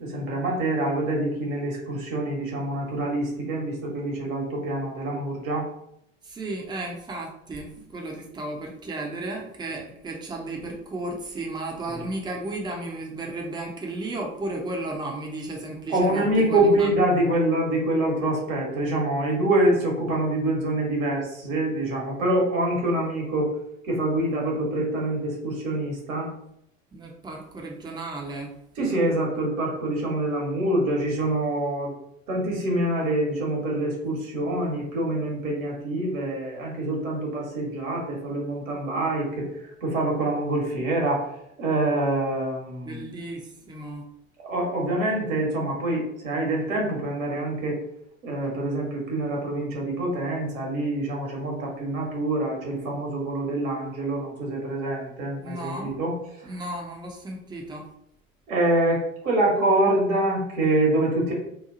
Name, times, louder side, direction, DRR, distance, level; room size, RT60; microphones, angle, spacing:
voice 1, 0.0-5.7 11.9-12.1 15.9-23.5 23.8-26.3 28.7-31.9 32.3-43.2 44.4-47.8 48.2-56.6 58.5-61.3, right 1 dB, 65° right, -1 dB, 1.3 m, -25 dB
voice 2, 6.2-16.9 26.9-28.5 42.8-44.1 55.4-56.0 56.4-57.9, right 2 dB, 10° right, 0 dB, 0.7 m, -34 dB
3.0 x 2.3 x 3.8 m, 0.74 s
figure-of-eight pair, 75°, 42 cm